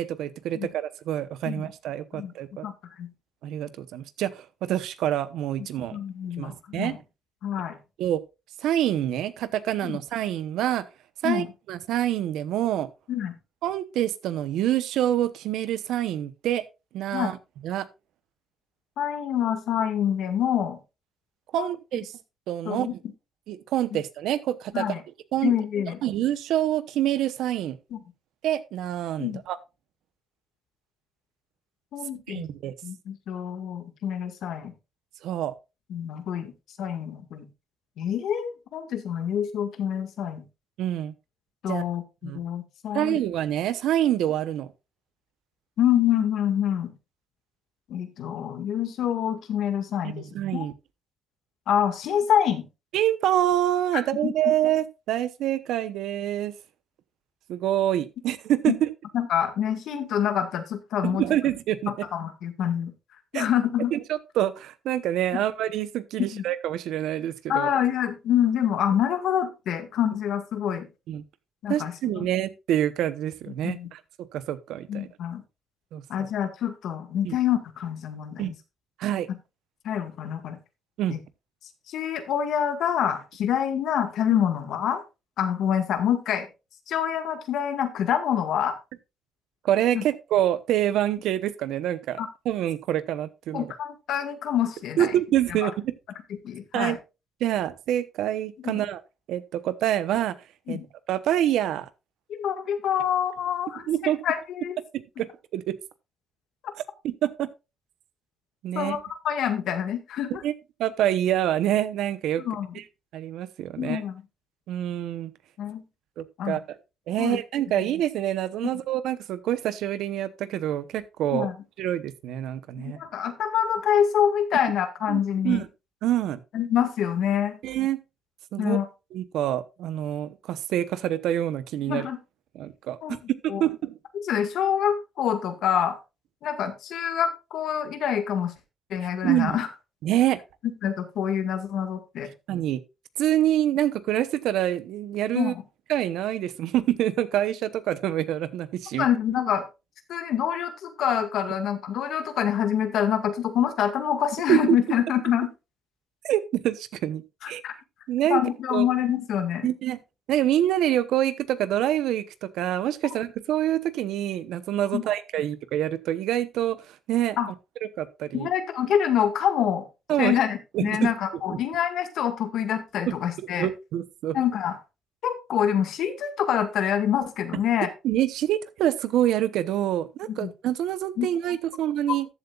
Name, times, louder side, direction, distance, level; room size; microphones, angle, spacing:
voice 1, 0.0-2.7 3.4-6.0 6.4-6.9 8.0-8.2 8.6-10.8 11.2-12.9 13.6-16.6 16.9-17.4 17.6-17.8 21.5-22.0 22.5-23.0 23.5-24.8 25.3-25.5 26.0-27.8 28.4-29.6 32.3-32.7 35.2-35.5 40.8-41.1 41.7-41.8 42.2-42.4 42.9-44.7 50.0-50.7 52.9-56.5 57.5-58.9 61.0-62.1 63.3-63.5 63.9-67.7 71.1-71.2 71.7-74.0 74.3-75.1 75.9-76.0 77.2-77.4 78.4-78.5 79.0-79.3 81.0-81.2 89.6-92.2 92.4-93.7 95.0-95.9 96.7-97.0 97.4-99.0 99.3-100.3 100.7-100.8 101.1-101.9 103.9-104.2 104.9-105.3 105.5-105.7 107.0-107.5 108.6-109.0 110.3-110.5 110.8-112.4 112.7-112.8 113.1-114.0 114.7-115.3 116.2-116.6 117.1-121.5 121.8-123.0 125.1-125.7 126.0-126.4 127.6-128.0 128.5-128.8 129.1-132.1 132.5-133.2 133.6-133.9 139.2-139.6 140.0-140.4 142.5-142.8 143.2-145.5 145.9-149.1 154.5-154.8 156.2-157.6 158.1-158.4 158.7-158.9 159.6-160.0 160.3-162.2 162.5-166.8 167.1-167.4 168.0-168.5 170.1-170.3 170.7-171.1 171.5-171.6 173.1-174.4 177.5-177.6 178.0-182.3, right 12 dB, 85° right, 0.9 m, -26 dB
voice 2, 5.9-7.0 7.4-7.8 9.8-10.0 11.2-11.5 13.1-13.3 17.1-17.3 19.0-20.8 21.6-21.7 22.7-22.9 23.9-24.0 24.7-25.0 25.4-26.0 27.9-28.0 29.2-29.4 31.9-32.4 32.8-34.7 35.9-36.5 36.8-37.5 38.0-40.4 41.6-43.2 45.8-46.9 47.9-50.7 51.7-52.7 54.2-54.3 58.7-58.8 59.1-61.2 62.1-62.9 63.3-63.9 65.3-65.4 66.3-66.4 67.5-70.9 71.6-72.3 73.6-73.9 74.9-75.4 76.1-78.6 79.8-80.6 81.1-81.2 81.9-85.0 85.4-86.5 86.9-88.8 89.9-90.0 92.2-92.3 93.5-95.1 95.5-95.7 96.4-97.0 98.6-98.7 100.7-100.9 102.3-103.9 104.2-104.8 108.8-110.4 112.4-112.8 113.8-114.2 115.6-115.8 116.4-116.6 117.2-117.4 118.6-118.7 121.3-121.5 122.8-125.6 126.5-127.6 128.6-128.9 131.9-132.2 133.0-133.6 134.1-136.0 136.4-138.5 138.9-139.7 140.8-142.3 145.3-145.6 149.0-149.6 150.1-155.5 157.4-157.7 158.3-159.7 163.0-163.1 164.9-165.0 167.4-167.5 168.3-169.9 170.2-173.7 174.3-174.8 175.2-177.9 180.3-180.5 181.2-181.3, left 9 dB, 75° left, 1.8 m, -26 dB
14.0 x 8.0 x 2.4 m
cardioid pair, 90°, 0 cm